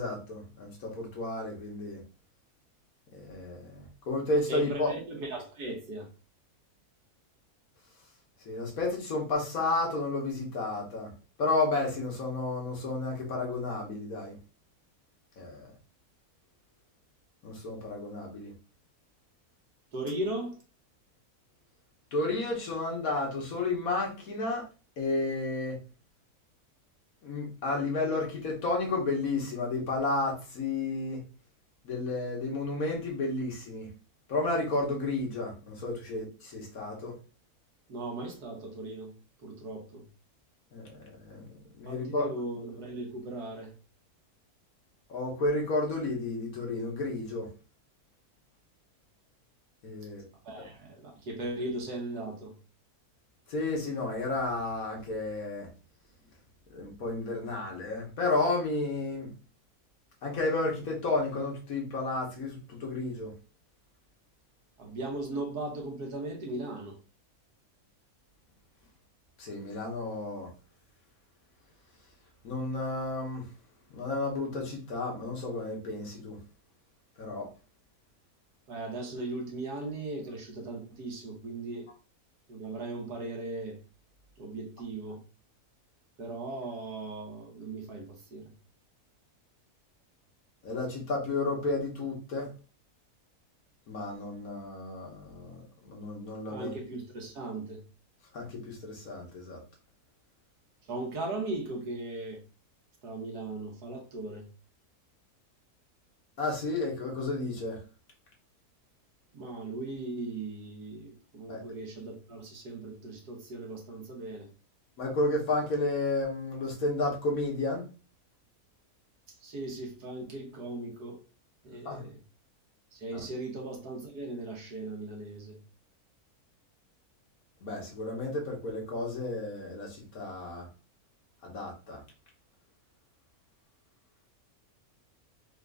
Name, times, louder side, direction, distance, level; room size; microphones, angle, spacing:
voice 1, 0.0-2.0 3.1-4.9 8.4-11.1 11.4-14.3 15.4-15.7 17.4-18.5 22.1-24.7 25.0-25.8 27.2-31.2 31.8-33.9 34.3-37.2 40.7-41.4 41.8-42.3 45.1-47.5 49.8-50.2 53.5-55.7 56.7-59.3 60.2-63.3 69.4-70.5 72.4-73.5 73.9-76.4 77.2-77.5 90.6-92.5 93.9-96.7 98.3-99.6 106.4-107.8 111.5-111.6 115.0-117.9 121.8-122.0 123.1-123.2 127.6-130.7 131.4-132.0, left 2 dB, 65° left, 1.6 m, -32 dB
voice 2, 4.5-6.1 19.9-20.6 37.9-39.1 39.4-40.1 41.9-43.7 50.4-52.5 64.8-67.0 78.7-81.9 82.5-83.8 84.4-85.2 86.2-88.5 96.5-97.8 100.9-102.4 103.0-104.5 109.3-114.5 119.3-121.2 121.6-122.2 122.9-125.6, right 2 dB, 90° right, 1.8 m, -38 dB
4.4 x 3.5 x 2.6 m
omnidirectional pair, 1.6 m